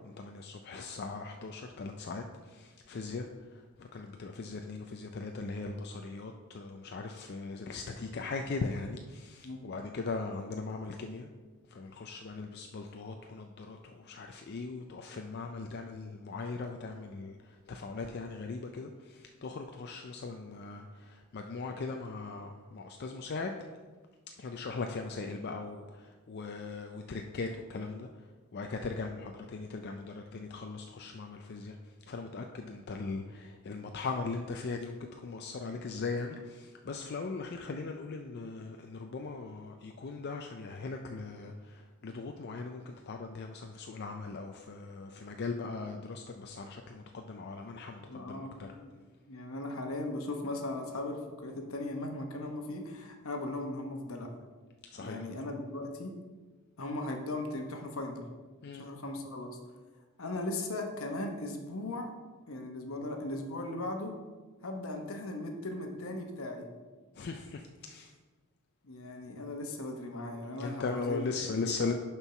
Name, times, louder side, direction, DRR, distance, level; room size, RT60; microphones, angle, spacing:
voice 1, 0.0-11.3 11.7-23.6 24.4-28.1 28.5-31.8 32.1-48.7 54.9-55.3 58.6-58.8 67.1-68.1 70.6-71.9, left 4 dB, 50° left, 4 dB, 0.4 m, -39 dB
voice 2, 48.0-54.3 55.0-56.1 56.8-58.2 58.8-59.6 60.2-62.1 62.5-64.1 64.6-66.7 68.8-71.2 71.6-71.9, left 2 dB, 75° left, 3 dB, 1.0 m, -38 dB
6.8 x 4.6 x 5.6 m, 1.4 s
head